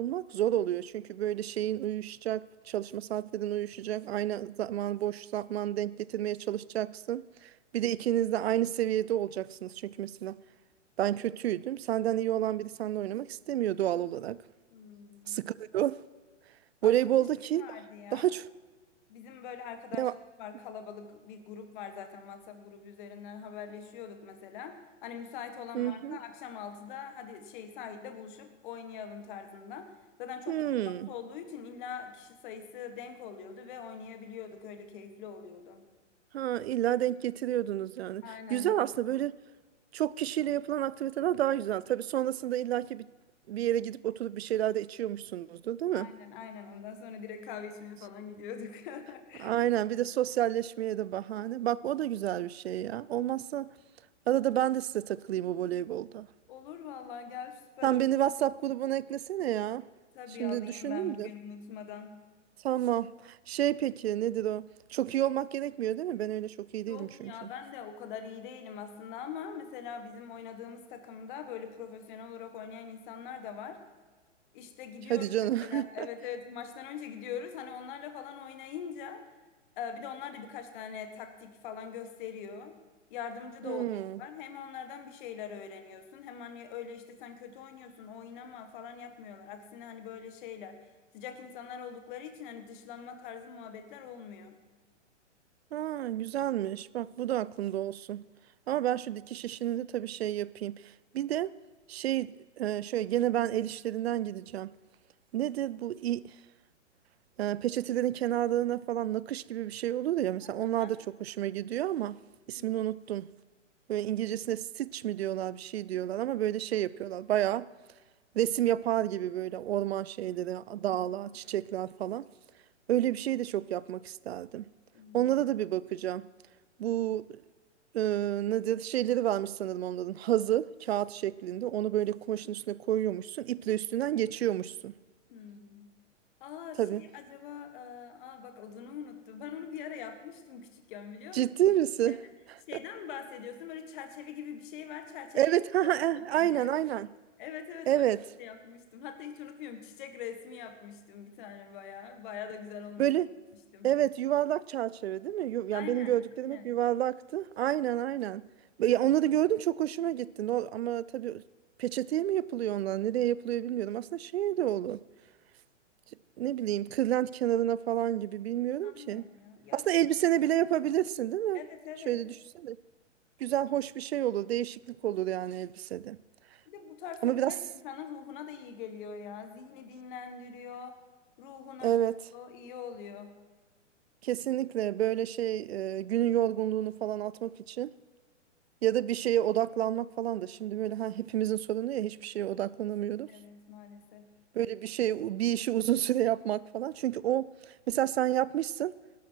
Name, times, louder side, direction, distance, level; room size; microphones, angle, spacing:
voice 1, 0.0-10.4 11.0-14.4 15.3-16.0 16.8-17.7 18.1-18.4 20.0-20.1 25.7-26.2 30.5-31.1 36.3-38.2 38.5-39.3 39.9-43.1 43.5-46.1 49.4-53.7 54.3-56.3 57.8-59.8 60.4-61.3 62.6-67.5 75.1-76.1 83.7-84.2 95.7-98.2 98.7-100.8 101.1-101.5 101.9-104.7 105.3-106.3 107.4-112.2 112.5-113.3 113.9-117.7 118.3-122.2 122.9-124.6 125.1-126.3 126.8-127.4 127.9-134.9 136.8-137.0 141.3-142.2 145.3-147.1 147.9-148.2 153.0-153.3 153.8-158.4 158.8-161.4 161.8-165.0 166.4-169.2 169.7-171.6 172.1-172.8 173.4-176.2 177.2-177.5 181.8-182.1 184.2-187.9 188.8-193.3 194.5-197.5 197.9-198.9, right 12 dB, 60° right, 0.5 m, -30 dB
voice 2, 14.7-15.4 16.8-17.3 17.5-18.3 19.1-20.1 20.4-30.6 31.1-35.8 38.2-38.8 45.9-49.5 56.5-58.0 60.1-62.1 66.9-73.8 74.5-79.2 79.8-82.7 83.1-83.9 84.2-94.6 110.3-110.9 112.6-112.8 120.9-121.0 121.3-121.4 124.9-125.3 135.3-135.9 136.4-141.5 142.1-142.2 142.7-145.5 146.1-146.7 147.4-148.0 148.4-153.0 153.7-153.9 155.7-156.2 156.4-156.7 168.8-169.9 171.5-172.2 176.7-177.6 177.8-181.0 181.4-181.9 182.3-183.3 193.3-194.3, left 7 dB, 40° left, 1.6 m, -43 dB
17.5 x 12.0 x 4.6 m
hypercardioid pair, 130°, 37 cm